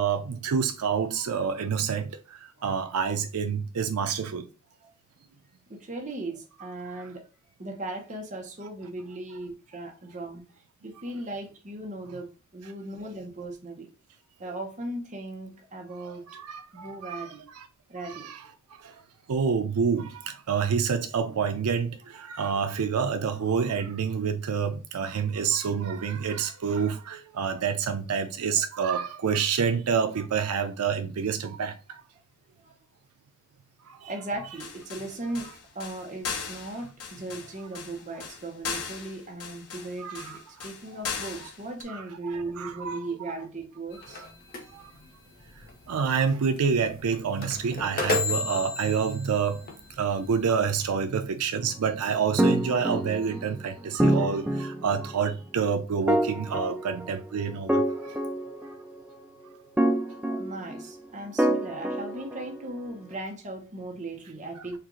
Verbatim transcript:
uh, through Scout's uh, innocent uh, eyes in is masterful. It really is, and the characters are so vividly dra- drawn. You feel like you know the you know them personally. I often think about Boo Radley. Radley. Oh, Boo! Uh, he's such a poignant uh, figure. The whole ending with uh, uh, him is so moving. It's proof uh, that sometimes is uh, questioned uh, people have the biggest impact. Exactly, it's a lesson. Uh, it's not judging a book by its cover, literally and figuratively. Speaking of books, what genre do you usually gravitate towards? Uh, I am pretty eclectic, honestly. I have uh, I love the uh, good uh, historical fictions, but I also enjoy a well-written fantasy or uh, thought-provoking uh, contemporary novel. Nice. I'm similar. I have been trying to branch out more lately. I pick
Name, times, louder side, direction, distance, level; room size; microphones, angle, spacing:
voice 1, 0.0-4.5 16.0-17.3 17.6-17.7 18.0-18.4 18.8-19.0 19.3-32.0 33.9-34.1 40.0-40.4 41.9-43.0 43.3-43.4 44.7-44.8 45.9-58.2 64.6-64.7, right 6 dB, 90° right, 0.4 m, -28 dB
voice 2, 5.7-7.2 7.6-10.5 10.8-13.9 14.4-16.2 16.7-17.4 17.9-18.3 18.7-18.9 32.6-32.7 34.1-44.2 60.2-64.8, right 2 dB, 35° right, 0.9 m, -37 dB
sound 1, 34.6-41.8, left 6 dB, 85° left, 0.8 m, -37 dB
sound 2, 43.9-50.9, left 4 dB, 40° left, 0.8 m, -35 dB
sound 3, 52.4-53.6 54.0-55.2 56.1-57.3 57.7-59.1 59.8-61.0 61.4-62.8, right 1 dB, 5° right, 0.4 m, -27 dB
4.5 x 2.4 x 3.7 m
head